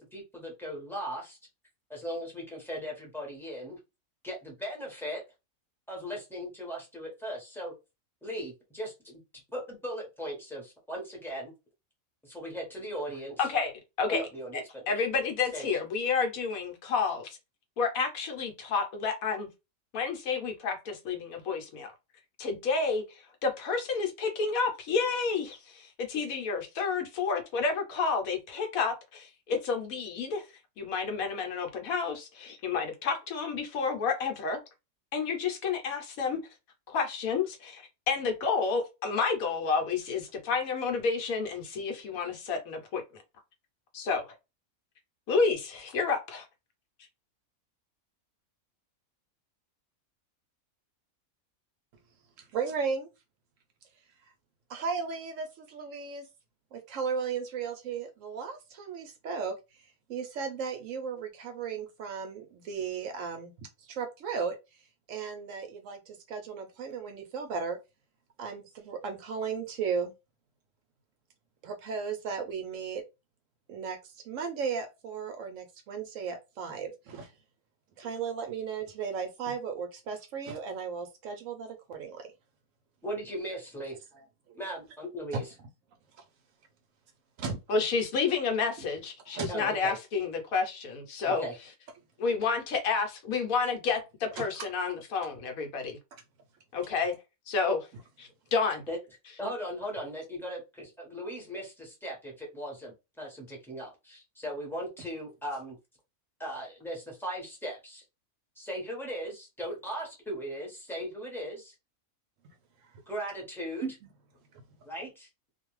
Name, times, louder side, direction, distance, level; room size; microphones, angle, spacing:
voice 1, 0.0-1.4 1.9-3.8 4.2-5.2 5.9-7.7 8.2-9.2 9.5-11.5 12.2-13.4 14.1-15.0 15.5-15.7 83.0-84.0 84.5-85.5 89.5-90.0 91.2-91.6 98.9-99.0 99.4-105.7 106.4-108.0 108.6-111.7 113.1-113.9 114.8-115.3, equal, ahead, 0.8 m, -38 dB
voice 2, 13.4-13.7 14.0-14.2 14.9-17.3 17.8-19.5 19.9-21.9 22.4-30.4 30.8-34.6 35.1-36.4 36.9-43.0 43.9-44.2 45.3-46.4 87.7-91.4 92.2-96.0 96.7-97.1 97.5-97.9 98.2-98.8, left 5 dB, 75° left, 1.1 m, -30 dB
voice 3, 52.4-53.1 54.7-56.3 56.7-59.5 60.1-63.5 63.9-64.6 65.1-67.8 68.4-70.1 71.6-73.0 73.7-77.3 78.0-82.3 84.5-84.6 85.3-85.4 87.4-87.6 89.3-89.5 94.4-94.5 113.8-113.9, right 5 dB, 70° right, 0.9 m, -35 dB
2.5 x 2.2 x 3.0 m
omnidirectional pair, 1.5 m